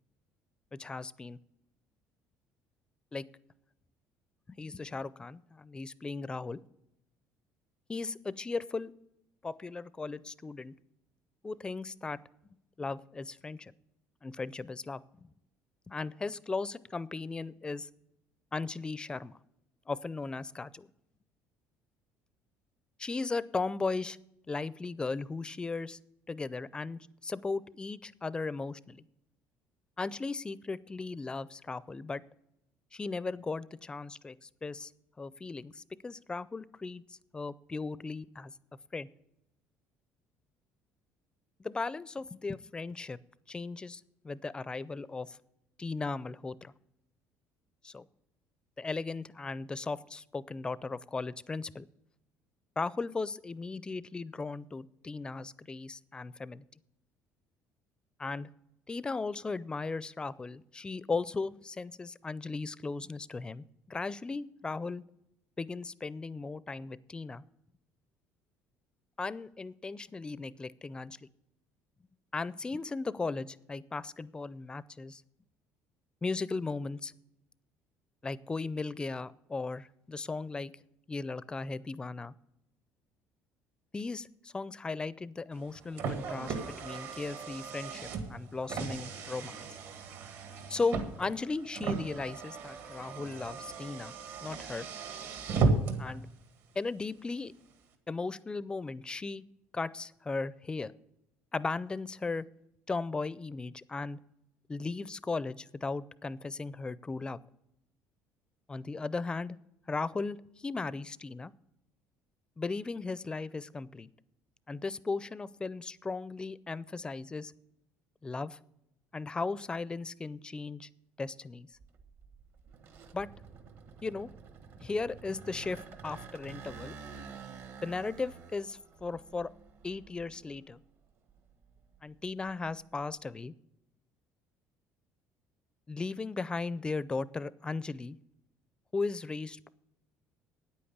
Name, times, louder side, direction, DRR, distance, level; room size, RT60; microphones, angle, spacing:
voice 1, 0.7-1.4 3.1-3.3 4.5-6.6 7.9-8.9 9.4-10.7 11.4-12.2 12.8-13.7 14.2-15.3 15.9-17.9 18.5-19.4 19.9-20.9 23.0-24.2 24.5-26.0 26.3-29.0 30.0-32.2 32.9-34.9 35.2-38.5 38.9-39.1 41.6-43.2 43.5-45.4 45.8-46.7 47.8-48.0 48.8-51.8 52.8-56.6 58.2-58.5 58.9-65.0 65.6-67.4 69.2-71.3 72.3-75.2 76.2-77.1 78.2-80.7 81.1-82.3 83.9-89.7 90.7-94.1 94.4-94.9 96.0-96.3 96.8-97.5 98.1-99.4 99.7-100.9 101.5-102.5 102.9-104.2 104.7-107.4 108.7-109.6 109.9-111.5 112.6-114.1 114.7-117.5 118.2-118.6 119.1-120.9 121.2-121.7 123.1-123.3 124.0-124.3 124.8-127.0 127.8-129.5 129.8-130.8 132.0-133.5 135.9-138.2 138.9-139.7, left 3 dB, 15° left, 18 dB, 0.4 m, -37 dB
Car, 85.5-96.1, right 4 dB, 70° right, 1.8 m, -35 dB
sound 1, 121.8-130.8 131.3-133.1, right 5 dB, 50° right, 1.0 m, -50 dB
9.4 x 8.6 x 7.2 m, 0.83 s
cardioid pair, 120°, 5 cm